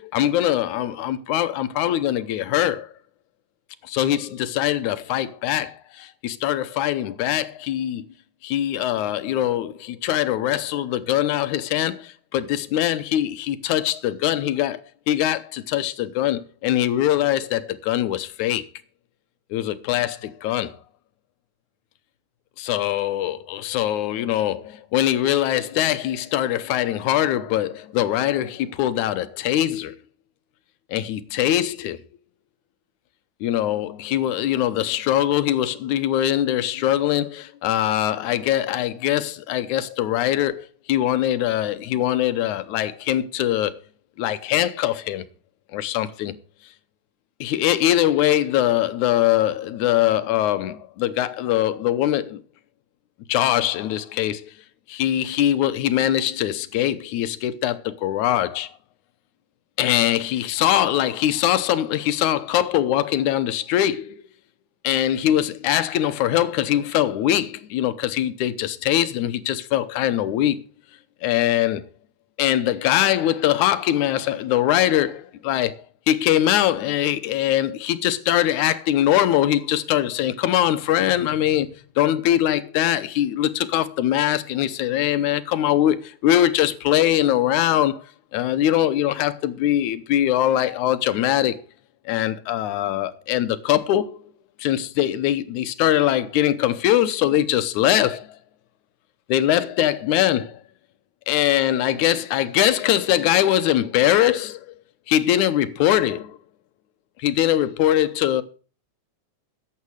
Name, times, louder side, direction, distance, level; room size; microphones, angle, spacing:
voice 1, 0.0-2.9 3.9-8.0 8.4-18.6 19.5-20.8 22.6-30.0 30.9-32.0 33.4-43.8 44.2-45.2 45.7-46.4 47.4-52.4 53.3-54.5 54.9-58.7 59.8-64.2 64.8-70.6 71.2-71.8 72.4-75.8 76.1-81.7 82.0-88.0 88.3-91.6 92.1-94.3 94.6-98.3 99.3-100.6 101.3-104.7 105.1-106.4 107.2-108.4, left 12 dB, 80° left, 2.3 m, -22 dB
14.5 x 9.5 x 4.8 m
omnidirectional pair, 3.4 m